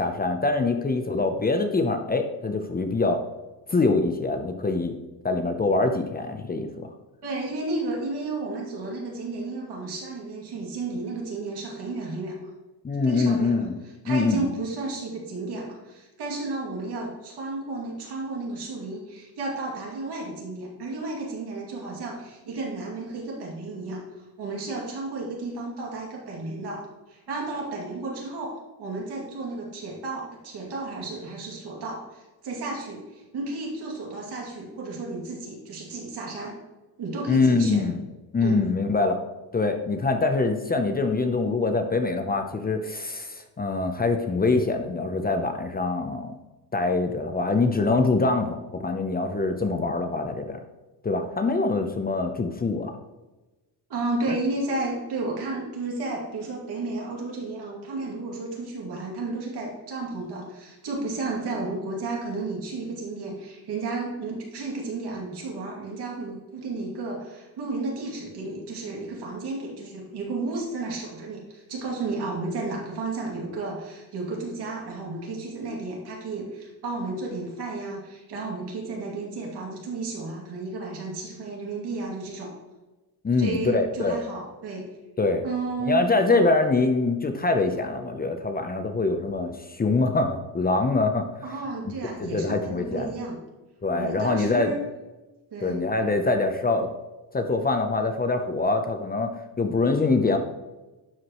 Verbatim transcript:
下山，但是你可以走到别的地方，哎，那就属于比较自由一些，你可以在里面多玩几天，是这意思吧？对，因为那个，因为我们走的那个景点，因为往山里面去，已经离那个景点是很远很远了，嗯非常远了，嗯嗯它已经不嗯算是一个景点了。但是呢，我们要穿过那穿过那个树林，要到达另外一个景点，而另外一个景点呢，就好像一个南门和一个北门一样，我们是要穿过一个地方到达一个北门的。然后到了北门过之后，我们再坐那个铁道，铁道还是还是索道，再下去。你可以坐索道下去，或者说你自己就是自己下山。你都可以自己选。嗯嗯，嗯，明白了。对，你看，但是像你这种运动，如果在北美的话，其实，嗯，还是挺危险的。你要是在晚上待着的话，你只能住帐篷。我感觉你要是这么玩儿的话，在这边儿，对吧？它没有什么住宿啊。嗯，对，因为在对我看就是在比如说北美、澳洲这边啊，他们如果说出去玩，他们都是带帐篷的，就不像在我们国家，可能你去一个景点，人家嗯不是一个景点啊，你去玩儿，人家会有个固定的一个露营的地址给你，就是一个房间给，就是有个屋子在那守着你，就告诉你啊，我们在哪个方向有个有个住家，然后我们可以去在那边，他可以帮我们做点饭呀，然后我们可以在那边建房子住一宿啊，可能一个晚上七十块钱人民币啊，就这种。所嗯，以就还对对好。对，对，你要嗯，在这边儿你你就太危险了，我觉得它晚上都会有什么熊啊、狼啊，哦，对啊，野这这还挺生和人危险的。不一样。对，我们然后你再，当时，对，对，你还得再点烧，再做饭的话，再烧点火，它可能又不允许你点，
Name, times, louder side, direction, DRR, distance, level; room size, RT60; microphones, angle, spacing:
voice 1, 0.0-3.2 3.7-4.9 5.2-6.9 12.8-13.8 14.0-14.5 37.3-38.0 38.3-39.2 39.5-46.3 46.7-50.6 51.0-53.0 54.3-54.4 83.2-84.2 85.2-85.4 85.8-91.3 91.9-92.0 92.2-93.1 93.8-94.7 95.6-96.9 97.3-100.4, left 3 dB, 20° left, 6 dB, 0.7 m, -24 dB
voice 2, 7.2-12.5 13.0-13.6 14.0-24.0 24.4-36.5 37.0-37.8 38.4-38.6 53.9-82.5 83.4-84.9 85.4-86.4 91.4-93.4 93.9-94.8 95.5-95.8, right 3 dB, 70° right, -2 dB, 2.6 m, -33 dB
11.5 x 4.8 x 3.1 m, 1.1 s
cardioid pair, 105°, 41 cm